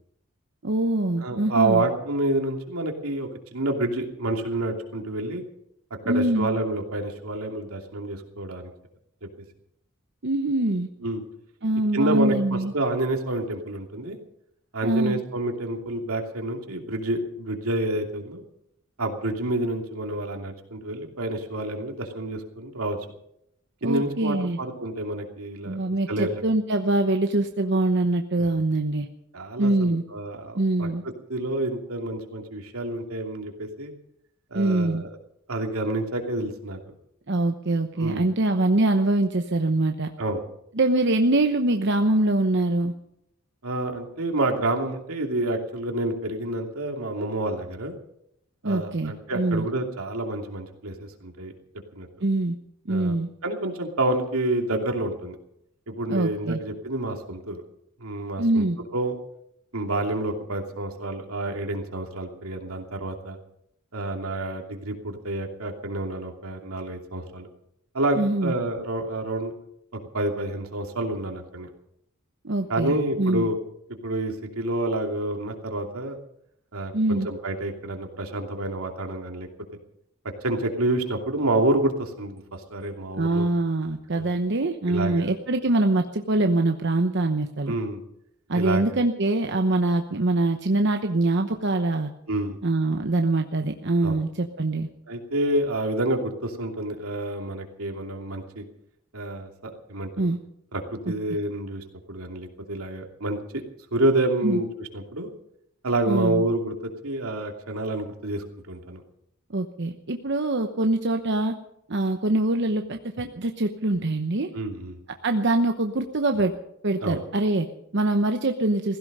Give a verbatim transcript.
ఓహ్! ఆ! ఆ హుహు. వాటర్ మీద నుంచి మనకి ఒక చిన్న బ్రిడ్జ్ మనుషులు నడుచుకుంటూ వెళ్ళి, అక్కడ హ్మ్. శివాలయంలో పైన శివాలయంలో దర్శనం జేసుకోవడానికి చెప్పేసి. హుహు. హ్మ్. ఆ! ఈ కింద మనకి బావుందండి. ఫస్ట్ ఆంజనేయ స్వామి టెంపుల్ ఉంటుంది. ఆ! ఆంజనేయ స్వామి టెంపుల్ బ్యాక్ సైడ్ నుంచి బ్రిడ్జ్, బ్రిడ్జ్ ఏదైతే ఉందో, ఆ బ్రిడ్జ్ మీద నుంచి మనం అలా నడుచుకుంటూ వెళ్లి పైన శివాలయంలో దర్శనం చేసుకొని రావచ్చు. కింద నుంచి ఓకే. వాటర్ పారుతుంటాయి మనకి ఇలా అబ్బా! మీరు సెలయేళ్ళకి. చెప్తుంటే అబ్బా! వెళ్లి చూస్తే బావుండన్నట్టుగా ఉందండి. చాలా అసలు హ్మ్. ఆహ్, హ్మ్. ప్రకృతిలో ఇంత మంచి మంచి విషయాలుంటాయని జెప్పేసి హ్మ్. ఆహ్, అది గమనించాకే తెలుసు నాకు. ఓకే. ఓకే. హ్మ్. అంటే అవన్నీ అనుభవించేసారనమాట. అవును. అంటే మీరు ఎన్నేళ్ళు మీ గ్రామంలో ఉన్నారు? ఆ! అంటే మా గ్రామం అంటే ఇది యాక్చువల్‌గా నేను పెరిగిందంతా మా అమ్మమ్మ వాళ్ళ దగ్గర. ఆ! ఓకే. అంటే అక్కడ హ్మ్. గూడా చాలా మంచి మంచి ప్లేసెస్ ఉంటాయి చెప్పినట్టు. హ్మ్. ఆహ్, హ్మ్. కానీ కొంచెం టౌన్‌కి దగ్గరలో ఉంటుంది. ఇప్పుడు నేను ఓకే. ఇందాక జెప్పింది మా సొంతూరు. హ్మ్. మా హుహు. సొంతూరులో బాల్యంలో ఒక పది సంవత్సరాలు ఆహ్, ఏడు, ఎనిమిది సంవత్సరాలు పెరిగాను. దాని తర్వాత ఆహ్, నా డిగ్రీ పూర్తయ్యాక అక్కడనే ఉన్నాను ఒక నాలుగు, ఐదు సంవత్సరాలు. అలాగా హుహు. ఆహ్, రౌ అరౌండ్ ఒక పది, పదిహేను సంవత్సరాలు ఉన్నానక్కడనే. ఓకే. కానీ ఇప్పుడు, హ్మ్. ఇప్పుడు ఈ సిటీలో అలాగా ఉన్న తర్వాత ఆహ్, హ్మ్. కొంచెం బయట ఎక్కడన్నా ప్రశాంతమైన వాతావరణం గాని, లేకపోతే పచ్చని చెట్లు చూసినప్పుడు మా ఊరు గుర్తొస్తుంది ఫస్ట్. అరే! మా ఆ! ఊర్లో కదండీ! ఆ! ఇలాగా ఎప్పటికి మనం మర్చిపోలేం మన ప్రాంతాన్నసలు. హ్మ్. అది ఇలాగ ఎందుకంటే ఆహ్, మన మన చిన్ననాటి జ్ఞాపకాల హ్మ్. ఆహ్, దనమాట అది. ఆ! అవును. చెప్పండి. అయితే ఆ విధంగా గుర్తొస్తుంటుంది. ఆహ్, మనకి ఏమన్నా మంచి ఆహ్, స ఏమంటారు హ్మ్. ఓకే. ప్రకృతిని జూసినప్పుడు గాని, లేకపోతే ఇలాగ మంచి సూర్యోదయం హ్మ్. చూసినప్పుడు అలాగ ఆ! మా ఊరు గుర్తొచ్చి ఆ క్షణాలను గుర్తు జేసుకుంటూ ఉంటాను. ఓకే. ఇప్పుడు కొన్ని చోట ఆహ్, కొన్ని ఊర్లలో పెద్ద పెద్ద చెట్లుంటాయండి. హ్మ్. హ్మ్. అ అది దాన్ని ఒక గుర్తుగా పెట్ పెడతారు. అవును. అరే! మన మర్రి చెట్టు ఉంది చూసారా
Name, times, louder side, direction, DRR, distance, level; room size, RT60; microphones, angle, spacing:
voice 1, 0.6-1.8 6.0-6.5 10.2-10.9 11.6-12.7 14.8-15.2 23.8-24.6 25.6-29.1 29.6-30.0 30.5-31.0 34.5-35.0 37.3-40.1 40.8-42.9 48.6-49.7 52.2-52.6 52.8-53.3 56.1-56.6 58.4-58.8 68.1-68.5 72.4-73.5 76.9-77.3 83.2-87.7 88.5-92.1 92.6-94.9 100.2-100.4 104.4-104.6 106.1-106.4 109.5-111.5 111.9-114.5 115.2-116.5 116.8-119.0, right 2 dB, 55° right, 5 dB, 1.0 m, -24 dB
voice 2, 1.2-5.4 6.1-8.7 11.0-11.2 11.9-14.2 14.7-18.4 19.0-23.0 23.8-25.8 26.1-26.4 28.4-28.5 29.3-30.9 31.3-33.9 34.5-35.1 35.5-36.8 38.0-38.3 40.2-40.4 43.6-47.9 48.6-51.5 51.9-52.1 52.9-53.2 53.4-55.4 55.9-57.6 58.0-58.6 58.9-59.1 59.7-63.4 63.9-67.5 67.9-69.5 70.1-71.7 72.7-73.6 74.0-76.2 76.7-79.5 80.4-83.5 84.1-84.2 84.9-85.3 87.7-88.0 88.5-89.0 92.3-92.6 94.0-94.2 95.1-98.6 99.1-99.5 99.9-100.1 100.7-103.6 103.9-105.3 105.8-109.0 114.5-114.9 117.0-117.2, right 2 dB, 85° right, 3 dB, 2.8 m, -28 dB
16.0 x 16.0 x 5.5 m, 0.74 s
head